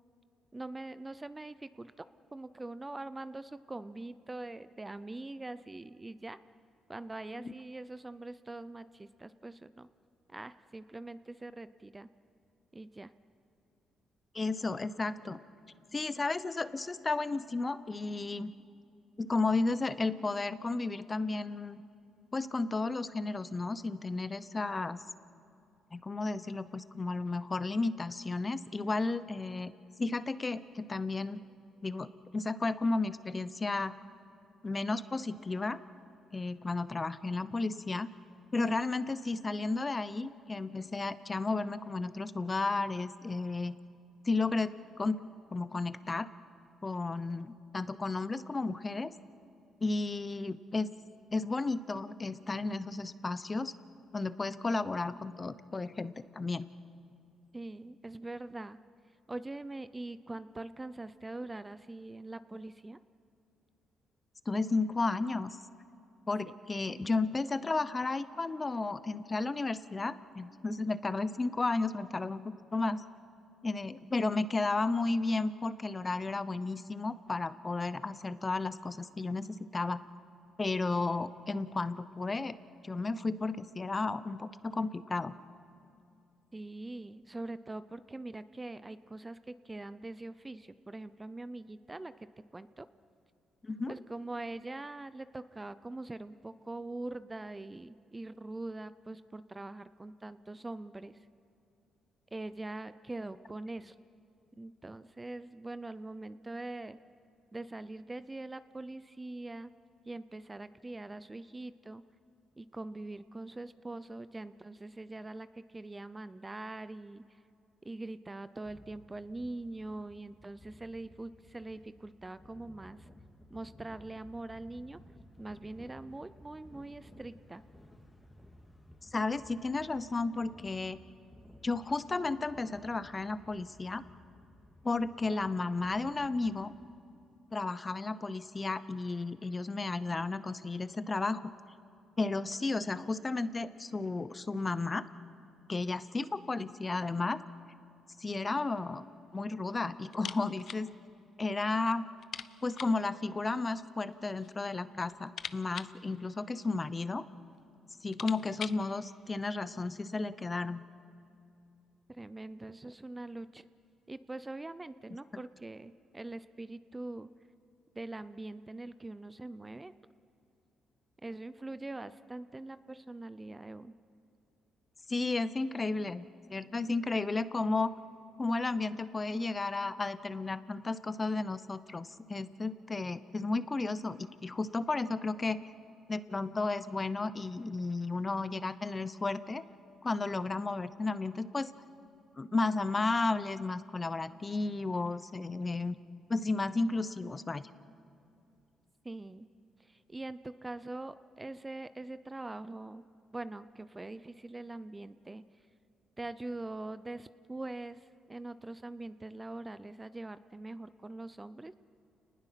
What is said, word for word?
No me, no se me dificultó, como que uno va armando su convito de, de amigas y, y ya. Cuando hay así esos hombres todos machistas, pues uno, ah, simplemente se retira y ya. Eso, exacto. Sí, sabes, eso, eso está buenísimo y, y como dices, el el poder convivir también, pues con todos los géneros, ¿no? Sin tener esas, ay, ¿cómo decirlo? Pues como a lo mejor limitaciones. Igual, eh, fíjate que, que también, digo, esa fue como mi experiencia menos positiva eh, cuando trabajé en la policía, pero realmente sí, saliendo de ahí, que empecé a, ya a moverme como en otros lugares, eh, sí logré con- como conectar con tanto con hombres como mujeres y es, es bonito estar en esos espacios donde puedes colaborar con todo tipo de gente también. Sí, es verdad. Óyeme, ¿y cuánto alcanzaste a durar así en la policía? Estuve cinco años Sí. porque yo empecé a trabajar ahí cuando entré a la universidad, entonces me tardé cinco años, me tardé un poquito más, eh, pero me quedaba muy bien porque el horario era buenísimo para poder hacer todas las cosas que yo necesitaba, pero en cuanto pude, yo me fui porque sí era un poquito complicado. Sí, sobre todo porque mira que hay cosas que quedan de ese oficio. Por ejemplo, a mi amiguita, la que te cuento, pues Ujú. como a ella le tocaba como ser un poco burda y, y ruda, pues por trabajar con tantos hombres, ella quedó con eso. Entonces, bueno, al momento de, de salir de allí de la policía y empezar a criar a su hijito y convivir con su esposo, ya entonces ella era la que quería mandar y, y gritaba todo el tiempo al niño y entonces se le, difu- se le dificultaba como más mostrarle amor al niño, más bien era muy, muy, muy estricta. Sabes, sí tienes razón porque yo justamente empecé a trabajar en la policía porque la mamá de un amigo trabajaba en la policía y ellos me ayudaron a conseguir ese trabajo. Pero sí, o sea, justamente su, su mamá, que ella sí fue policía además, sí era muy ruda y como dices, era pues como la figura más fuerte dentro de la casa, más incluso que su marido. Sí, como que esos modos, tienes razón, sí se le quedaron. Tremendo, eso es una lucha. Y pues obviamente, ¿no? Exacto. Porque el espíritu del ambiente en el que uno se mueve, eso influye bastante en la personalidad de uno. Sí, es increíble, ¿cierto? Es increíble cómo, cómo el ambiente puede llegar a, a determinar tantas cosas de nosotros. Es, este, es muy curioso y, y justo por eso creo que de pronto es bueno y, y uno llega a tener suerte cuando logra moverse en ambientes pues más amables, más colaborativos, eh, pues sí, más inclusivos, vaya. Sí. Y en tu caso, ese, ese trabajo, bueno, que fue difícil el ambiente, ¿te ayudó después en otros ambientes laborales a llevarte mejor con los hombres?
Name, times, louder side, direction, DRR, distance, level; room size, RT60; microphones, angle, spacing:
voice 1, 0.5-2.1 2.3-6.4 6.9-9.9 10.3-12.1 12.7-13.1 57.5-58.8 59.3-63.0 66.4-66.5 66.9-67.1 86.5-92.1 92.5-92.9 93.9-101.2 102.3-104.0 104.6-107.0 107.5-109.7 110.1-112.0 112.6-117.4 117.8-123.1 123.5-125.0 125.4-127.6 162.1-163.6 164.1-167.3 167.9-169.9 171.2-174.0 199.0-199.5 199.8-203.0 203.3-205.4 206.2-211.7, right 2 dB, 20° right, 14 dB, 0.6 m, -43 dB
voice 2, 14.3-15.4 15.9-18.5 19.2-21.8 22.3-25.0 25.9-29.7 30.0-31.4 31.8-33.9 34.6-35.8 36.3-38.1 38.5-43.8 44.3-45.2 45.5-46.3 46.8-49.1 49.8-50.9 51.3-53.7 54.1-56.7 64.5-65.6 66.3-73.0 73.6-80.0 80.6-82.6 82.8-85.4 93.6-93.9 129.0-131.0 131.6-134.0 134.8-136.7 137.5-141.4 142.2-145.0 145.7-147.4 148.2-149.1 149.3-150.9 151.4-152.1 152.6-157.3 158.0-160.8 175.1-177.9 178.4-185.6 186.1-189.6 190.0-191.7 192.4-196.0 196.3-197.7, left 3 dB, 25° left, 14 dB, 0.7 m, -33 dB
sound 1, 118.6-136.9, left 1 dB, 10° left, 2.3 m, -57 dB
sound 2, 150.1-150.9 151.1-151.2 151.6-151.7 152.2-153.1 154.0-154.6 154.9-156.9 157.6-157.7 157.9-158.9, left 8 dB, 60° left, 0.6 m, -44 dB
30.0 x 19.5 x 5.9 m, 2.5 s
cardioid pair, 90°, 0 cm